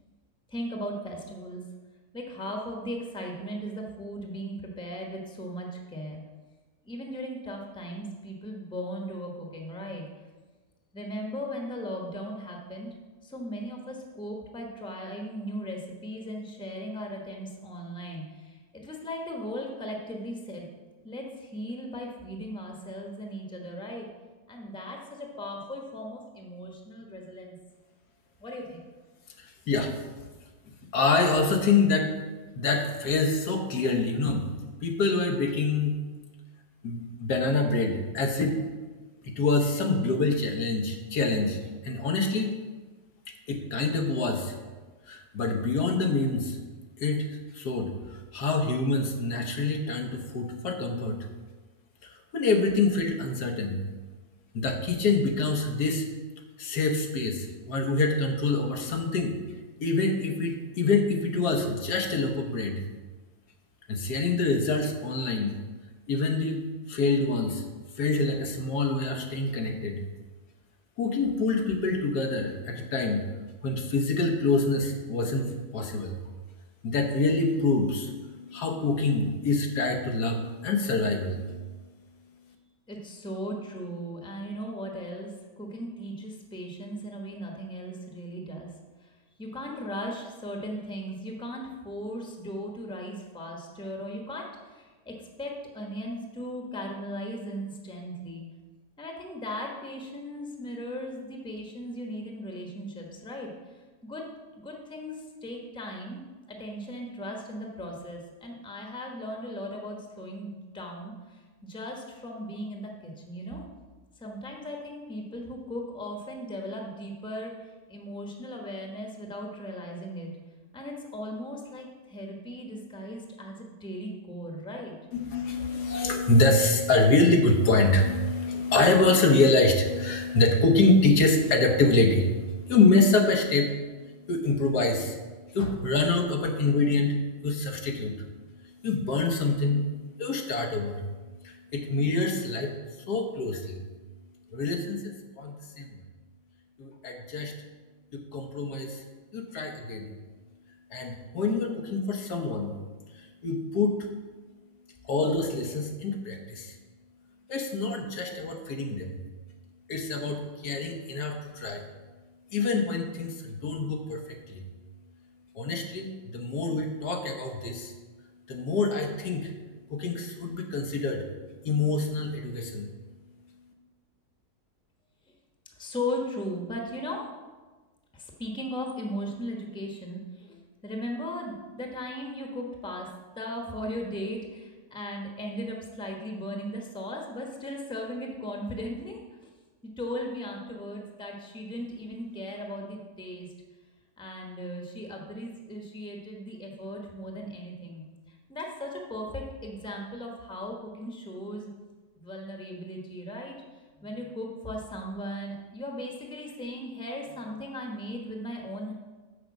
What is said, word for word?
Think about festivals. Like half of the excitement is the food being prepared with so much care. Even during tough times, people bond over cooking, right? Remember when the lockdown happened? So many of us coped by trying new recipes and sharing our attempts online. It was like the world collectively said, let's heal by feeding ourselves and each other, right? And that's such a powerful form of emotional resilience. What do you think? Yeah, I also think that that phase so clearly. You know, people were baking banana bread as if it was some global challenge. Challenge, and honestly, it kind of was. But beyond the means, it showed how humans naturally turn to food for comfort. When everything felt uncertain, the kitchen becomes this safe space where we had control over something, even if it even if it was just a loaf of bread. And sharing the results online, even the failed ones, felt like a small way of staying connected. Cooking pulled people together at a time when physical closeness wasn't possible. That really proves how cooking is tied to love and survival. It's so true. And you know what else? Cooking teaches patience in a way nothing else really does. You can't rush certain things. You can't force dough to rise faster, or you can't expect onions to caramelize instantly. And I think that patience mirrors the patience you need in relationships, right? Good good things take time, attention and trust in the process. And I have learned a lot about slowing down just from being in the kitchen, you know? Sometimes I think people who cook often develop deeper emotional awareness without realizing it. And it's almost like therapy disguised as a daily core, right? That's a really good point. I have also realized that cooking teaches adaptability. You mess up a step, you improvise. You run out of an ingredient, you substitute. You burn something, you start over. It mirrors life so closely. Relationships are the same way. You adjust, you compromise, you try again. And when you are cooking for someone, you put all those lessons into practice. It's not just about feeding them, it's about caring enough to try, even when things don't go perfectly. Honestly, the more we talk about this, the more I think cooking should be considered emotional education. So true. But you know, speaking of emotional education, remember the time you cooked pasta for your date and ended up slightly burning the sauce but still serving it confidently? She told me afterwards that she didn't even care about the taste and uh, she appreciated the effort more than anything. That's such a perfect example of how cooking shows vulnerability, right? When you cook for someone, you're basically saying, here's something I made with my own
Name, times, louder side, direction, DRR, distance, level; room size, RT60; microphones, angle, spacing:
voice 1, 0.5-1.6 2.1-6.2 6.8-10.1 10.9-12.9 13.2-20.6 21.0-24.1 24.5-27.6 28.4-28.8 82.9-88.7 89.0-89.1 89.4-98.4 99.0-106.2 106.5-113.6 114.2-120.3 120.7-125.5 175.7-177.3 178.1-180.6 180.8-183.1 183.4-189.5 189.8-193.5 194.2-201.7 202.1-203.6 204.0-208.9, equal, 5° left, 1 dB, 0.9 m, -37 dB
voice 2, 29.4-29.9 30.9-32.1 32.5-34.4 34.8-36.0 36.8-38.6 39.2-42.5 43.5-44.6 45.1-46.6 47.0-51.2 52.0-53.8 54.5-56.0 56.6-59.4 59.8-62.8 63.9-65.6 66.1-67.6 68.0-70.0 71.0-73.3 73.6-76.2 76.8-81.7 125.1-143.8 144.5-145.9 146.8-147.5 148.1-149.0 149.3-150.1 150.9-152.7 153.1-153.9 155.0-156.8 157.5-159.2 159.9-161.9 162.5-164.6 165.5-167.9 168.5-169.5 169.9-171.3 171.6-172.9, left 3 dB, 85° left, 4 dB, 1.6 m, -26 dB
6.7 x 5.2 x 7.1 m, 1.3 s
omnidirectional pair, 1.7 m